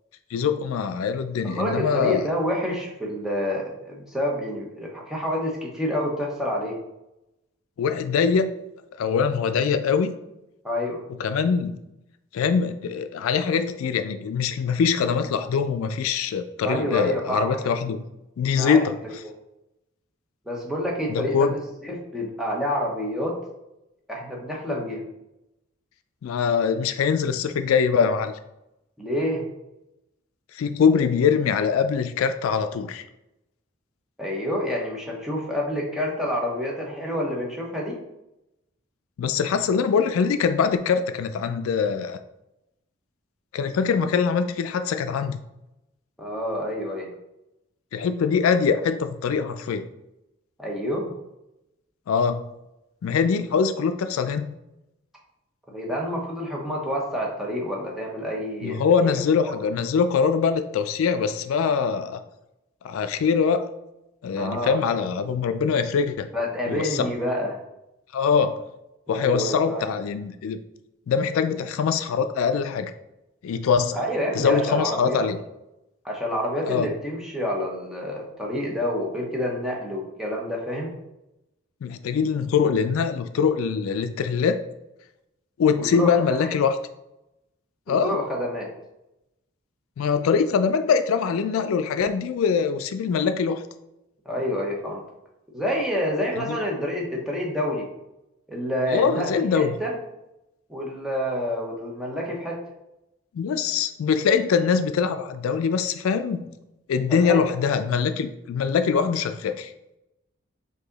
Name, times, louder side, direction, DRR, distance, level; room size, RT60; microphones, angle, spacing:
voice 1, 0.3-2.3 7.8-8.5 9.0-10.2 11.2-11.8 12.3-18.0 18.4-18.9 21.1-21.5 26.2-28.3 30.5-33.0 39.2-42.2 43.5-45.4 47.9-49.9 52.1-52.5 53.0-54.5 58.6-62.2 62.8-63.7 64.2-66.3 66.7-67.1 68.1-68.6 69.1-70.6 71.1-72.9 73.4-74.0 74.3-75.4 76.7-76.9 81.8-84.6 85.6-86.8 87.9-88.2 90.0-93.6 96.4-96.6 98.9-99.8 103.3-106.5 106.9-109.7, left 6 dB, 80° left, 9 dB, 0.3 m, -23 dB
voice 2, 1.4-6.8 10.6-11.0 16.6-17.7 18.5-18.8 19.2-19.3 20.5-23.4 24.1-25.0 29.0-29.5 34.2-38.0 46.2-47.1 50.6-51.1 55.7-59.5 64.4-64.8 66.3-67.6 69.1-69.9 74.0-75.3 76.0-80.9 85.8-86.5 87.9-88.7 94.2-95.0 95.5-97.9 98.5-100.0 100.7-102.6 107.1-107.4, equal, ahead, -3 dB, 0.8 m, -28 dB
4.8 x 2.7 x 3.9 m, 0.89 s
head